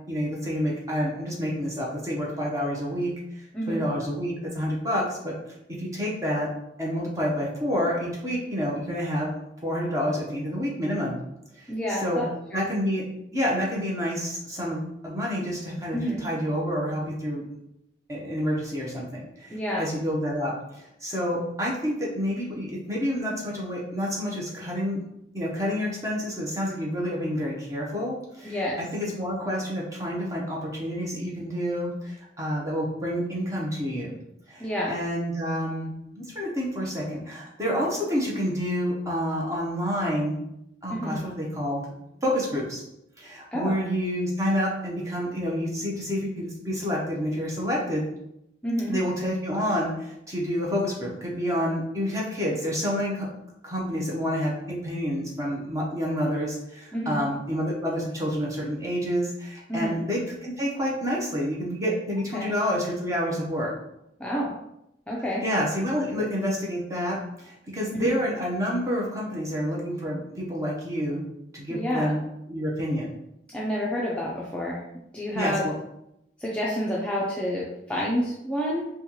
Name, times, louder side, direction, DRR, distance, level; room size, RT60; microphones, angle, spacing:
voice 1, 0.1-5.3 5.8-6.5 6.8-9.3 9.6-11.2 11.5-12.2 12.5-13.0 13.3-17.4 18.1-25.0 25.3-28.6 28.9-34.2 34.5-40.4 40.8-41.8 42.2-42.8 43.2-48.0 48.9-53.3 53.6-63.7 65.4-71.3 71.5-72.2 72.5-73.1 75.3-75.7, equal, 20° right, -4 dB, 0.8 m, -28 dB
voice 2, 11.7-12.7 15.9-16.2 19.5-19.9 28.4-28.8 34.6-34.9 40.9-41.2 43.5-43.7 48.6-49.0 56.9-57.2 59.7-60.0 62.3-62.5 64.2-64.5 65.1-65.4 67.9-68.1 71.7-72.1 73.5-74.8 75.1-75.6 76.4-78.9, equal, 5° left, -5 dB, 0.4 m, -29 dB
4.2 x 2.3 x 2.9 m, 0.82 s
head